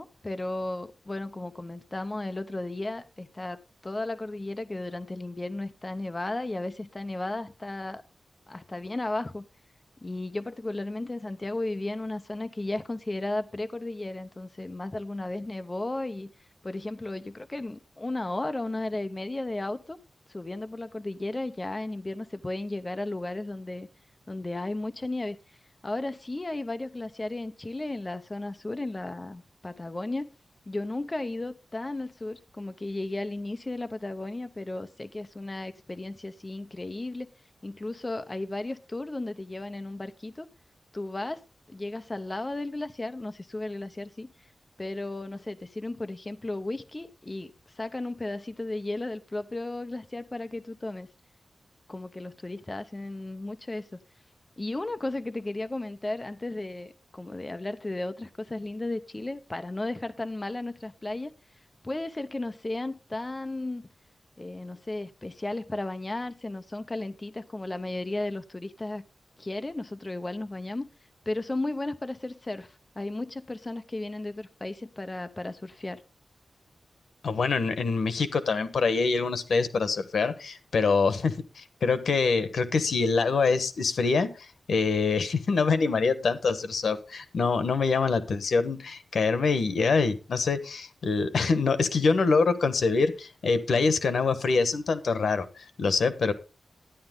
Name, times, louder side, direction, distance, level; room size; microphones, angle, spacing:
voice 1, 0.0-8.0 8.5-9.5 10.0-16.3 16.6-20.0 20.3-23.9 24.3-25.6 25.8-30.3 30.7-37.3 37.6-40.5 40.9-44.5 44.8-51.1 51.9-54.0 54.6-61.3 61.8-63.8 64.4-69.0 69.4-70.9 71.3-76.0, left 2 dB, 20° left, 0.6 m, -34 dB
voice 2, 77.2-96.3, left 4 dB, 90° left, 1.2 m, -25 dB
11.5 x 10.0 x 3.7 m
wide cardioid pair, 155°, 0 cm